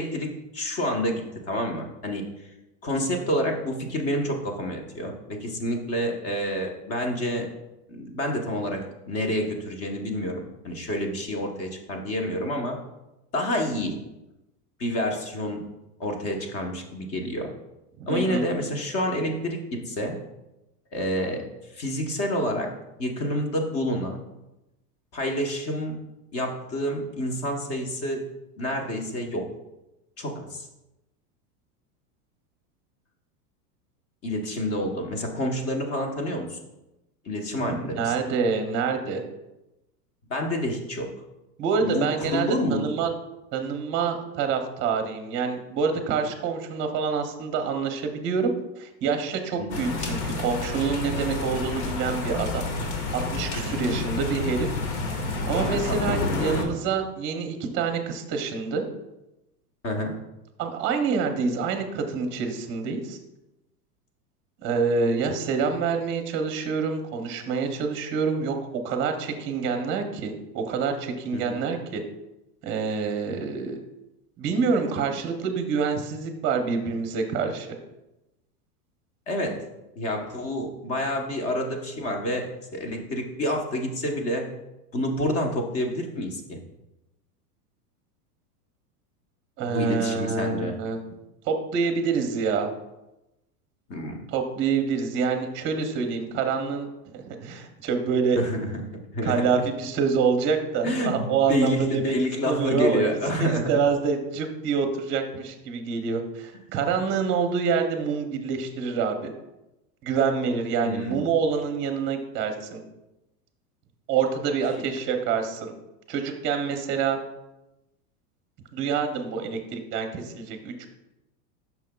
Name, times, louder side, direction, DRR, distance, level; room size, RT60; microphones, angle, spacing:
voice 1, 0.0-2.5 2.8-7.5 7.9-12.8 13.3-14.0 14.8-15.7 16.0-17.5 18.1-20.2 20.9-21.4 21.7-22.7 23.0-24.2 25.1-26.0 26.3-28.3 28.6-29.5 30.2-30.7 34.2-36.6 37.2-38.1 40.3-41.1 41.8-42.8 49.6-49.8 53.7-54.0 55.7-56.7 59.8-60.1 71.3-71.6 79.3-79.6 80.0-84.5 84.9-86.6 89.7-90.7 93.9-94.3 98.4-99.4 100.8-103.8 110.8-111.2, equal, 30° left, 3 dB, 1.1 m, -28 dB
voice 2, 18.0-18.4 37.9-39.2 41.6-43.1 43.5-52.7 53.1-54.7 55.5-58.8 60.6-63.2 64.6-72.0 72.6-73.8 74.4-77.7 89.6-91.0 91.4-92.7 94.3-96.9 97.1-98.4 99.2-102.1 102.5-103.0 103.4-109.3 110.0-112.8 114.1-115.7 116.1-117.2 118.7-120.9, right 5 dB, 25° right, 5 dB, 0.8 m, -26 dB
sound 1, 49.7-56.6, left 3 dB, 60° left, 1.4 m, -29 dB
9.0 x 6.0 x 2.3 m, 0.95 s
supercardioid pair, 135°, 47 cm